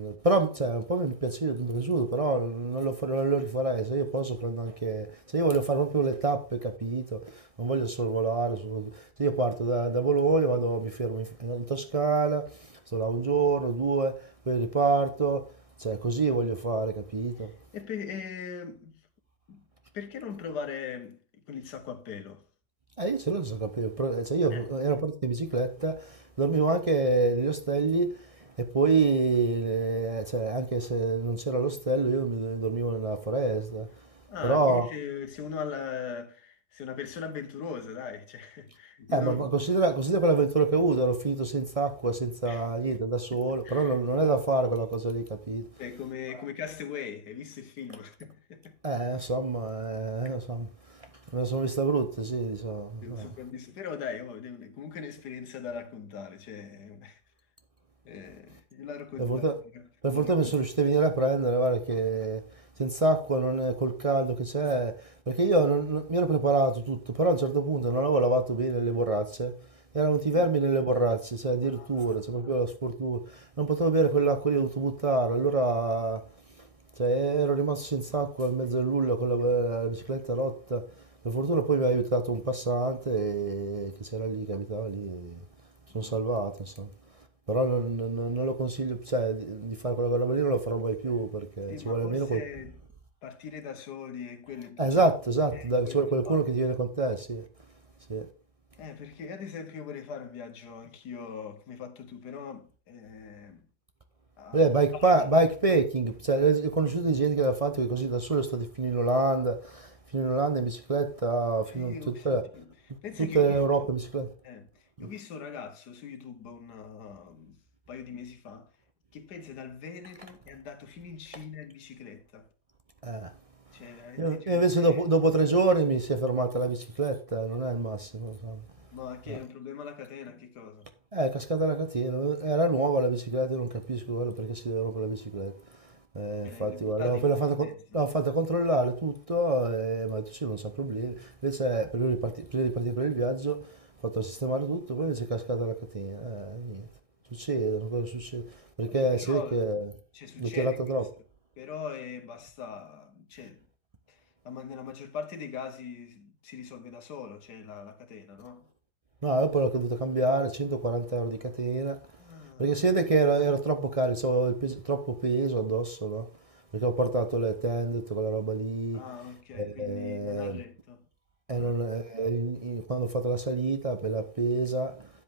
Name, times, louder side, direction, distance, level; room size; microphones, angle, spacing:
voice 1, 0.0-15.4 15.8-17.5 23.0-33.9 34.4-34.9 39.1-45.7 48.8-50.7 50.9-51.1 51.3-53.3 59.2-59.6 60.0-62.4 62.8-69.6 69.9-76.2 76.6-76.7 77.0-80.9 81.2-85.4 85.9-86.9 87.5-92.4 94.8-97.5 98.1-98.3 104.5-112.4 113.2-114.3 115.0-115.1 123.0-123.3 124.2-128.6 129.3-129.4 131.1-135.9 136.1-146.9 147.3-149.9 150.4-151.0 159.2-162.0 162.6-166.3 166.7-169.0 169.6-170.6 171.5-175.1, right 3 dB, 40° right, 0.5 m, -27 dB
voice 2, 17.4-19.1 19.5-19.6 19.9-22.4 24.5-24.7 34.3-39.5 42.5-42.7 43.6-44.0 45.8-48.8 53.0-57.2 58.1-59.5 59.7-60.5 70.3-70.5 71.6-72.5 85.9-86.2 91.7-92.8 93.2-95.0 95.5-96.0 96.3-96.4 98.8-103.7 104.4-104.8 105.1-105.3 105.7-105.8 111.7-112.7 113.0-113.9 114.4-114.7 115.0-117.6 117.9-118.7 119.1-122.5 123.7-125.0 128.8-130.9 136.4-137.3 137.6-138.0 148.9-149.7 150.1-150.8 151.6-153.7 154.1-154.2 154.5-158.7 162.2-162.7 168.9-171.1 171.5-171.7, left 6 dB, 70° left, 1.7 m, -41 dB
9.7 x 7.8 x 3.7 m
omnidirectional pair, 1.8 m